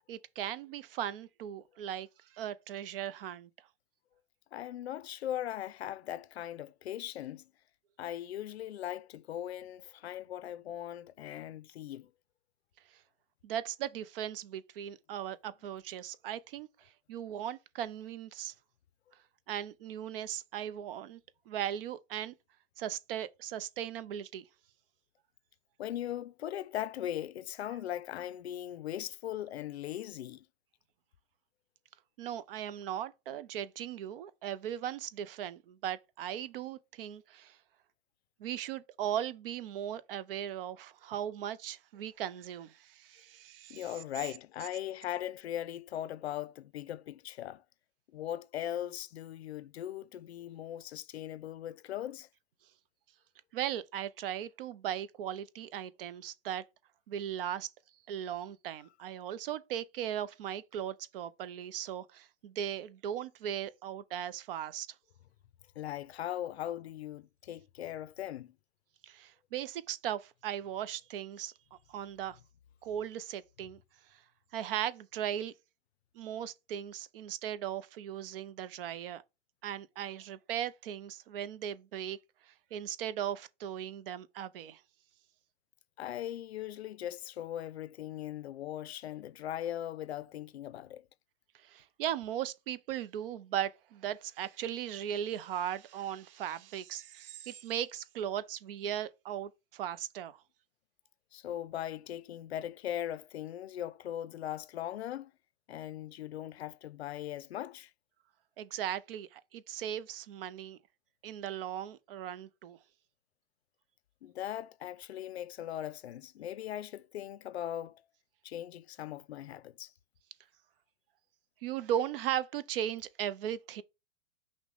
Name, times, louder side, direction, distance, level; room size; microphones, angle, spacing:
voice 1, 0.1-2.1 2.3-3.5 13.4-18.5 19.5-21.2 21.5-22.3 22.8-24.5 32.2-37.6 38.4-43.9 53.5-56.6 57.1-57.7 58.1-64.9 69.0-72.4 72.8-73.8 74.5-75.5 76.1-79.2 79.6-82.2 82.5-84.8 91.6-100.4 108.6-110.8 111.2-112.8 121.6-123.8, right 10 dB, 60° right, 0.5 m, -38 dB
voice 2, 4.5-7.5 8.0-12.1 25.8-30.5 43.7-47.6 48.1-52.3 65.8-68.6 86.0-91.1 101.3-105.3 105.7-107.9 114.2-118.0 118.4-119.9, left 11 dB, 85° left, 0.5 m, -39 dB
5.9 x 2.2 x 3.8 m
hypercardioid pair, 115°, 31 cm